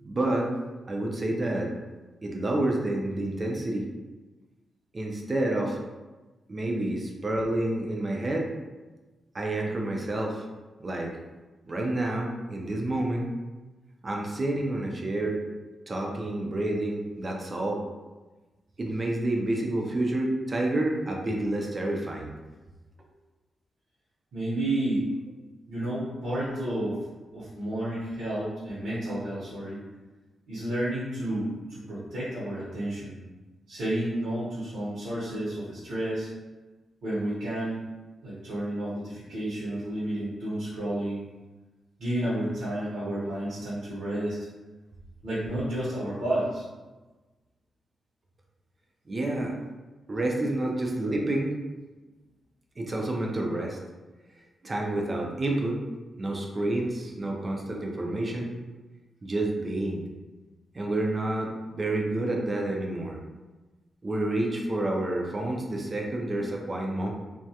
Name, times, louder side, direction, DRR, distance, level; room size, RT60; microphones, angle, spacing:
voice 1, 0.0-0.5 0.9-1.7 2.2-3.9 4.9-5.8 6.5-8.5 9.3-10.5 10.8-11.1 11.7-13.3 14.0-15.4 15.9-17.8 18.8-22.3 23.0-23.1 26.4-26.5 49.1-49.5 50.1-51.5 52.8-53.8 54.6-55.8 56.2-58.5 59.2-60.0 60.7-61.5 61.8-63.2 64.0-67.1, right 1 dB, 25° right, 0 dB, 0.3 m, -29 dB
voice 2, 24.3-25.1 25.7-27.0 27.3-29.8 30.5-33.2 33.7-36.3 37.0-37.8 38.2-41.2 42.0-44.4 45.2-46.6, right 1 dB, 75° right, -11 dB, 0.8 m, -31 dB
2.2 x 2.0 x 2.7 m, 1.2 s
wide cardioid pair, 165°, 0 cm